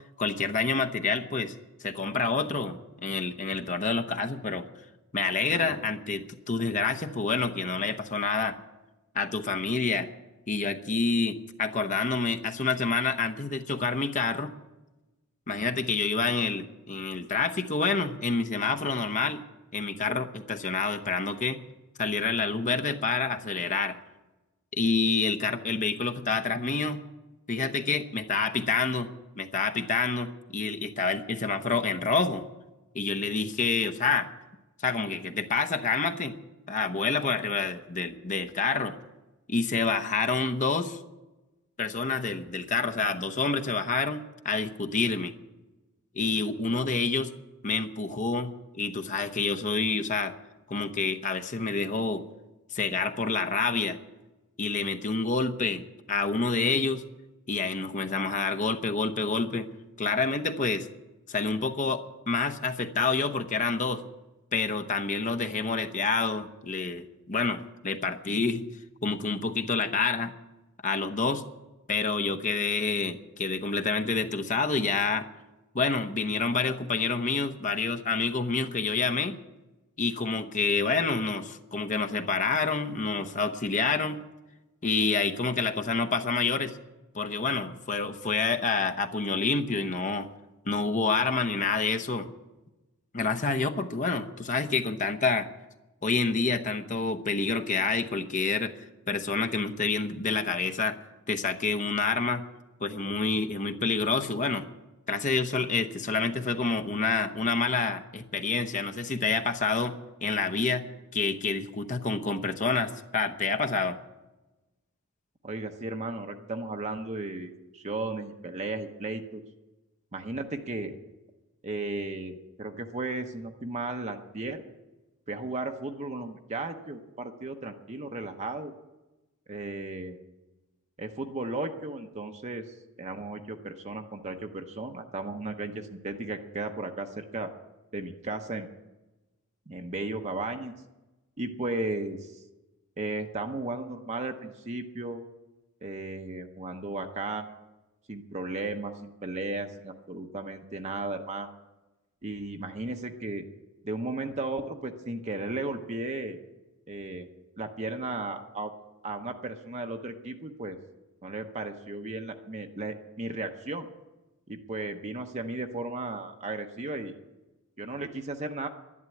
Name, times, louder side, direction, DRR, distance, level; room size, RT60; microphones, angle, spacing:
voice 1, 0.2-1.6 1.8-4.7 5.1-8.6 9.1-10.1 10.5-14.5 15.5-19.4 19.7-21.6 22.0-24.0 24.7-27.0 27.5-32.5 32.9-34.3 34.8-36.4 36.7-38.9 39.5-41.0 41.8-45.3 46.1-47.3 47.6-50.3 50.7-52.2 52.7-54.0 54.6-57.0 57.5-59.7 60.0-60.9 61.3-64.0 64.5-68.6 69.0-70.3 70.8-71.4 71.9-75.3 75.7-79.4 80.0-84.2 84.8-86.8 87.1-90.3 90.7-92.3 93.1-95.5 96.0-98.8 99.1-101.0 101.3-102.4 102.8-104.6 105.1-110.0 110.2-110.9 111.1-114.0, left 4 dB, 35° left, 7 dB, 0.9 m, -28 dB
voice 2, 46.4-46.8 115.4-119.4 120.1-120.9 121.6-124.6 125.3-128.7 129.5-130.2 131.0-132.6 133.0-137.5 137.9-138.7 139.7-140.7 141.4-142.3 143.0-145.2 145.8-147.6 148.1-151.6 152.2-153.4 153.8-156.4 156.9-157.3 157.6-158.7 159.0-160.8 161.2-163.9 164.5-167.1 167.8-168.7, right 2 dB, 30° right, 5 dB, 0.9 m, -35 dB
12.0 x 11.0 x 8.4 m, 1.1 s
head